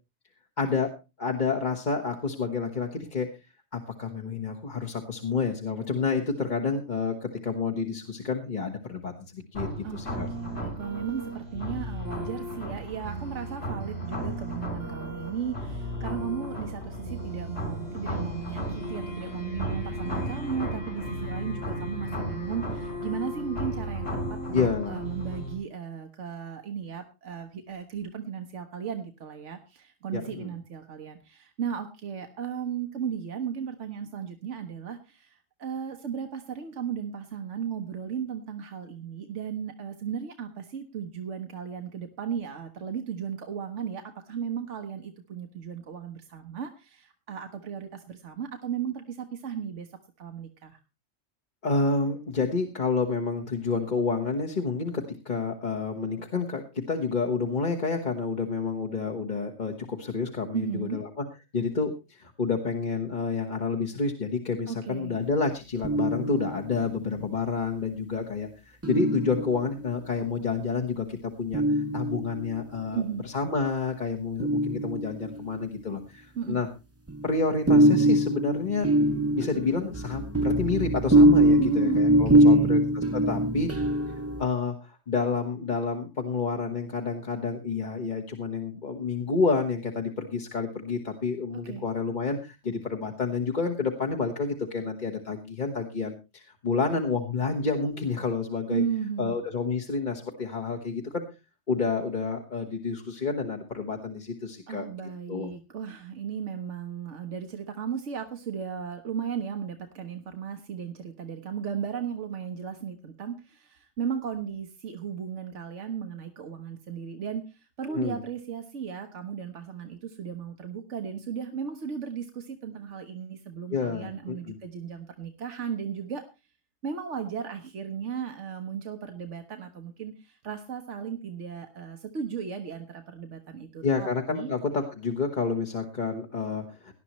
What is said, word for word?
Ada ada rasa aku sebagai laki-laki nih kayak, apakah memang ini aku harus aku semua ya segala macam. Nah itu terkadang, eee, ketika mau didiskusikan ya ada perdebatan sedikit gitu sih, Kak. Oke, baiklah. Memang sepertinya, eee, wajar sih ya. Ya aku merasa valid juga kebingungan kamu ini, karena kamu di satu sisi tidak mau mungkin tidak mau menyakiti atau tidak mau menyinggung pasangan kamu, tapi di sisi lain juga kamu masih bingung, gimana sih mungkin cara yang tepat untuk, Iya. eee, membagi, eee, ke ini ya, eee, hi eee, kehidupan finansial kalian gitulah ya, Ya, kondisi mhm. finansial kalian. Nah oke, mmm, kemudian mungkin pertanyaan selanjutnya adalah, Eee, seberapa sering kamu dan pasangan ngobrolin tentang hal ini dan, eee, sebenarnya apa sih tujuan kalian ke depan ya, eee, terlebih tujuan keuangan ya, apakah memang kalian itu punya tujuan keuangan bersama, eee, atau prioritas bersama atau memang terpisah-pisah nih besok setelah menikah? Mmm, jadi kalau memang tujuan keuangannya sih mungkin ketika, eee, menikah kan ka kita juga udah mulai Kak ya, karena udah memang udah udah, eee, cukup serius kami juga udah Mhm. lama, jadi tuh udah pengen, eee, yang arah lebih serius. Jadi kayak misalkan udah Oke. ada lah cicilan barang tuh udah ada beberapa barang dan juga kayak jadi tujuan keuangan, eee, kayak mau jalan-jalan juga kita punya tabungannya, eee, Mhm. bersama, kayak mu mungkin kita mau jalan-jalan ke mana gitu loh. Mhm. Nah, prioritasnya sih sebenarnya bisa dibilang sam berarti mirip atau sama ya gitu ya, kayak kalau soal Oke. prioritas, tetapi, eee, dalam dalam pengeluaran yang kadang-kadang iya iya cuman yang, eee, mingguan yang kayak tadi pergi sekali pergi tapi, eee, mungkin Oke. keluarnya lumayan jadi perdebatan dan juga kan ke depannya balik lagi tuh kayak nanti ada tagihan-tagihan bulanan, uang belanja mungkin ya kalau sebagai, eee, Mhm. udah suami istri. Nah seperti hal-hal kayak gitu kan udah udah, eee, didiskusikan dan ada perdebatan di situ sih Oh, Kak, gitu. baik. Wah, ini memang, eee, dari cerita kamu sih aku sudah lumayan ya mendapatkan informasi dan cerita dari kamu, gambaran yang lumayan jelas nih tentang memang kondisi hubungan kalian mengenai keuangan sendiri dan perlu Mhm. diapresiasi ya, kamu dan pasangan itu sudah mau terbuka dan sudah memang sudah berdiskusi tentang hal ini sebelum Iya, kalian menuju ke mhm. jenjang pernikahan dan juga memang wajar akhirnya, eee, muncul perdebatan atau mungkin rasa saling tidak, eee, setuju ya di antara perdebatan itu. Ya karena kan Tapi aku takut juga kalau misalkan, eee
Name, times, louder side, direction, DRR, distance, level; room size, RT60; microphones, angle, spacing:
voice 1, 0.6-0.9 1.2-3.3 3.7-10.3 24.5-25.0 30.1-30.5 51.6-61.2 61.5-76.7 77.2-78.9 79.3-83.8 84.4-98.8 99.2-101.2 101.7-104.8 105.3-105.5 117.9-118.2 123.7-124.6 133.8-136.9, left 4 dB, 40° left, 1 dB, 1.4 m, -29 dB
sound 1, 9.5-25.5, right 1 dB, 60° left, 4.1 m, -34 dB
voice 2, 9.8-50.8 60.5-61.0 64.7-65.2 72.9-73.2 76.3-76.6 81.6-82.8 91.6-91.9 98.7-99.3 104.7-126.2 126.8-134.5, right 7 dB, 85° right, 6 dB, 1.4 m, -35 dB
sound 2, 65.8-66.9 68.8-69.9 71.5-72.6 74.4-75.4 77.1-84.4, right 1 dB, 15° right, 0.7 m, -23 dB
18.5 x 11.5 x 3.1 m, 0.28 s
omnidirectional pair, 1.2 m